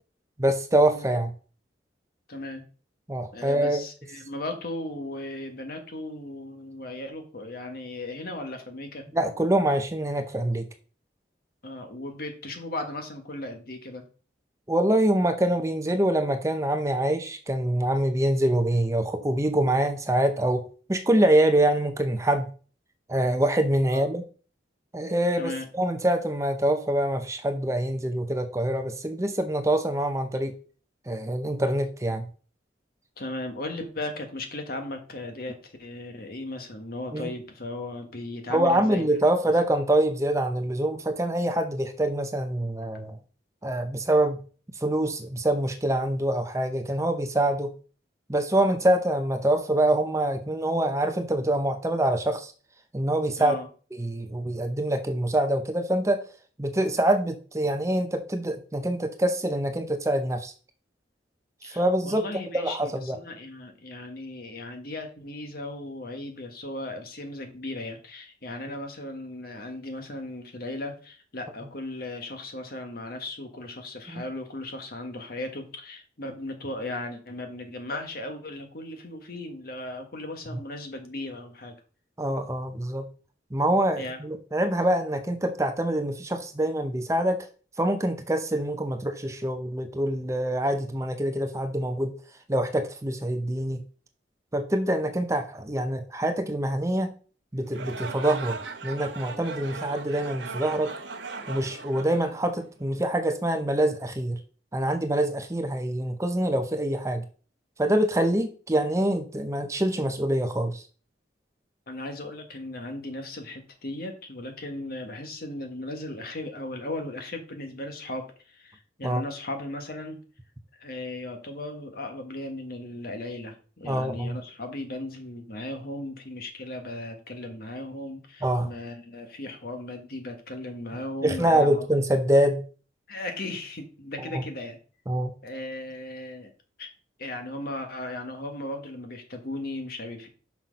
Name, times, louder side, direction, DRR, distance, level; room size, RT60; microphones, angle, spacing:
voice 1, 0.4-1.3 3.1-3.8 9.1-10.7 14.7-20.6 20.9-22.4 23.1-24.2 24.9-30.5 31.1-32.3 37.1-37.3 38.5-43.2 43.6-44.4 44.8-47.7 48.3-52.5 52.9-53.5 54.0-56.2 56.6-60.5 61.7-62.2 62.5-63.2 74.1-74.2 82.2-83.1 83.5-87.4 87.8-92.1 92.5-93.8 94.5-97.1 97.5-100.9 101.5-104.4 104.7-107.2 107.8-110.8 119.0-119.2 123.8-124.4 128.4-128.7 131.2-132.6 134.3-134.4 135.1-135.3, right 1 dB, 15° right, 7 dB, 0.7 m, -25 dB
voice 2, 2.3-2.6 3.3-9.1 11.6-14.0 23.9-24.0 25.4-25.6 33.2-39.1 53.4-53.7 61.6-81.7 83.9-84.2 111.9-120.2 120.8-131.9 133.1-134.8 135.4-136.5 136.8-136.9 137.2-140.3, left 1 dB, 55° left, 5 dB, 1.6 m, -36 dB
sound 1, 97.7-102.9, right 3 dB, 85° right, 1.2 m, -38 dB
5.9 x 5.9 x 5.2 m, 0.38 s
head